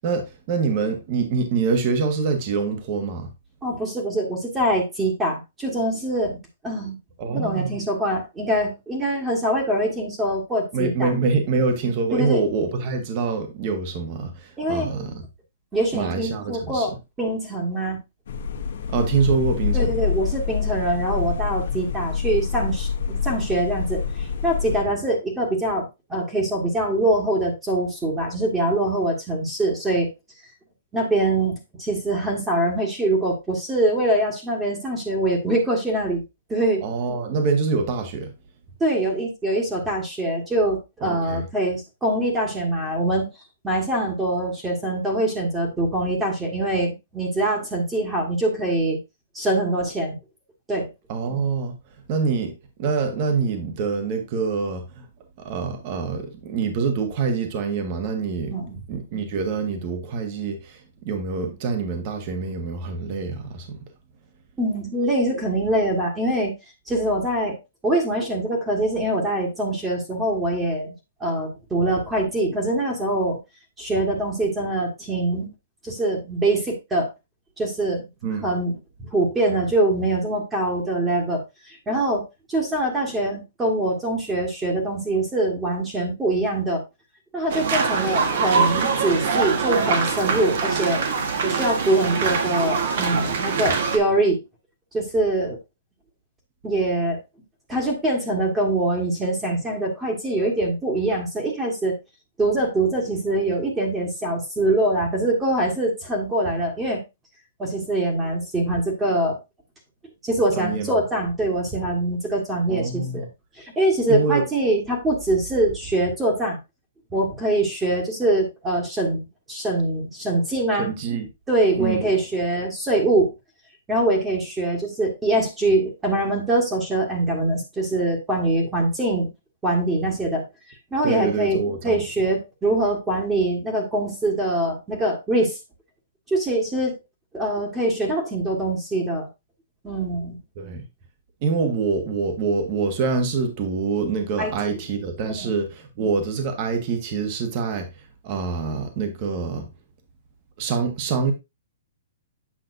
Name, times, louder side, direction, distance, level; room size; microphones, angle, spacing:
voice 1, 0.0-3.3 7.2-7.8 10.7-15.3 15.9-16.9 18.9-20.0 36.8-38.3 41.0-41.4 51.1-51.8 52.1-55.0 55.4-58.5 58.9-63.8 78.2-78.5 110.6-111.0 112.7-113.3 114.1-114.4 120.8-121.3 121.8-122.0 131.0-132.0 140.6-140.8 141.4-149.7 150.6-151.3, right 5 dB, 35° right, 1.4 m, -25 dB
voice 2, 3.6-6.4 6.6-7.0 7.3-11.3 12.1-12.4 14.6-15.2 15.7-18.0 19.7-30.1 30.9-36.2 36.5-36.8 38.8-43.3 43.6-49.0 49.3-50.2 50.7-50.9 58.4-58.8 64.6-66.5 66.9-67.6 67.8-70.9 71.2-73.4 73.8-75.5 75.8-77.1 77.6-78.0 78.4-78.7 79.1-82.2 82.5-86.8 87.3-91.0 91.4-94.4 94.9-95.6 96.6-97.2 97.7-101.9 102.4-107.0 107.6-109.4 110.2-113.3 113.6-116.6 117.1-119.2 119.5-120.9 121.5-123.3 123.9-129.3 129.6-130.4 130.9-135.6 136.3-137.0 137.3-139.3 139.8-140.4 144.4-144.5 145.4-145.5, right 1 dB, 10° right, 1.6 m, -23 dB
sound 1, 18.3-24.8, left 6 dB, 65° left, 1.2 m, -26 dB
sound 2, 87.5-94.0, right 5 dB, 55° right, 1.5 m, -23 dB
8.6 x 5.5 x 2.6 m
hypercardioid pair, 160°, 0 cm